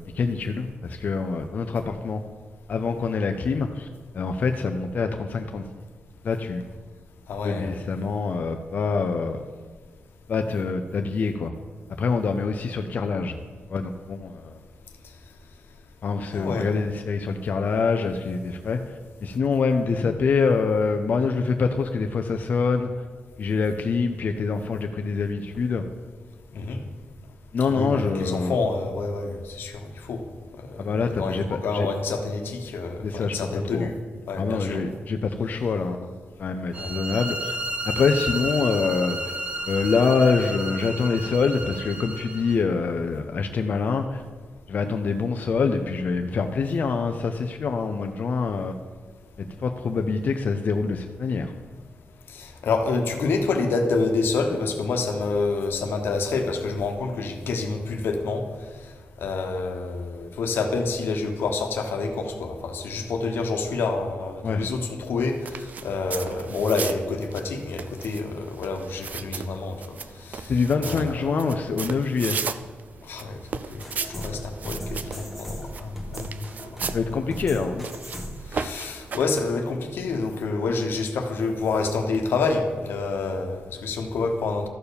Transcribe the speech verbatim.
C'est canicule, parce que euh, dans notre appartement, avant qu'on ait la clim, euh, en fait, ça montait à trente-cinq trente-six. Là, tu ah ouais. peux décemment euh, pas, euh, pas te- t'habiller, quoi. Après, on dormait aussi sur le carrelage. Ouais, donc bon, euh, enfin, on se- on Ouais. regardait des séries sur le carrelage, parce qu'il y a des frais. Et sinon, ouais, me dessaper, euh, bon, je le fais pas trop, parce que des fois ça sonne, puis j'ai la clim, puis avec les enfants, j'ai pris des habitudes. Mhm. Non, non, je... Avec les enfants, euh, ouais, ouais, c'est sûr, il faut. Ah bah là, Euh, t'as- quand j'ai il faut pas... quand même j'ai- avoir une certaine éthique, euh, C'est ça, une je peux pas certaine trop. tenue. Ouais, Ah non, bien sûr. j'ai j'ai pas trop le choix, là. Faut quand même être raisonnable. Après, sinon, euh, euh, là, je- j'attends les soldes, parce que comme tu dis, euh, acheter malin, je vais attendre des bons soldes, et puis je vais me faire plaisir, hein, ça c'est sûr, hein, au mois de juin, euh, il y a de fortes probabilités que ça se déroule de cette manière. Alors, euh, tu connais toi les dates de- des soldes? Parce que moi, ça me, ça m'intéresserait parce que je me rends compte que j'ai quasiment plus de vêtements. Euh, tu vois, c'est à peine si là je vais pouvoir sortir faire des courses, quoi. Enfin, c'est juste pour te dire, j'en suis là, hein. Ouais. Les autres sont trouvés. Euh, bon, voilà, il y a le côté pratique, mais il y a le côté euh, voilà, où j'économise vraiment. Tu vois. C'est du vingt-cinq juin au, au neuf juillet. Ah, ouais, je reste un peu ok. Ça va être compliqué, alors. Ouais, ça va être compliqué. Donc, euh, ouais, j'ai- j'espère que je vais pouvoir rester en télétravail. Euh, parce que si on me convoque pendant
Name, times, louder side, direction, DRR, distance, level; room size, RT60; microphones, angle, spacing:
voice 1, 0.1-2.2 2.7-3.9 4.1-5.6 6.2-6.7 7.4-9.4 10.3-11.5 12.0-13.4 13.7-14.6 16.0-23.0 23.4-25.8 27.5-28.6 30.8-31.9 33.0-33.9 34.4-36.1 36.4-37.6 37.8-39.3 39.7-44.2 44.7-48.8 49.4-51.5 64.4-64.7 70.5-72.4 76.9-77.9, left 4 dB, 50° left, 5 dB, 0.5 m, -25 dB
voice 2, 7.3-7.8 16.3-16.7 20.0-20.1 26.5-26.8 27.7-30.2 30.6-30.9 31.2-33.9 34.3-34.8 36.8-36.9 52.3-58.5 59.2-70.5 70.8-71.2 73.0-73.4 73.7-73.8 74.1-76.5 78.5-84.7, left 3 dB, 85° left, 5 dB, 1.2 m, -28 dB
sound 1, 36.7-42.6, right 1 dB, 30° right, 1.0 m, -32 dB
sound 2, 65.2-79.5, right 5 dB, 50° right, 0.4 m, -36 dB
sound 3, 73.8-78.6, equal, ahead, 1.4 m, -37 dB
13.0 x 4.7 x 6.8 m, 1.5 s
wide cardioid pair, 155°, 4 cm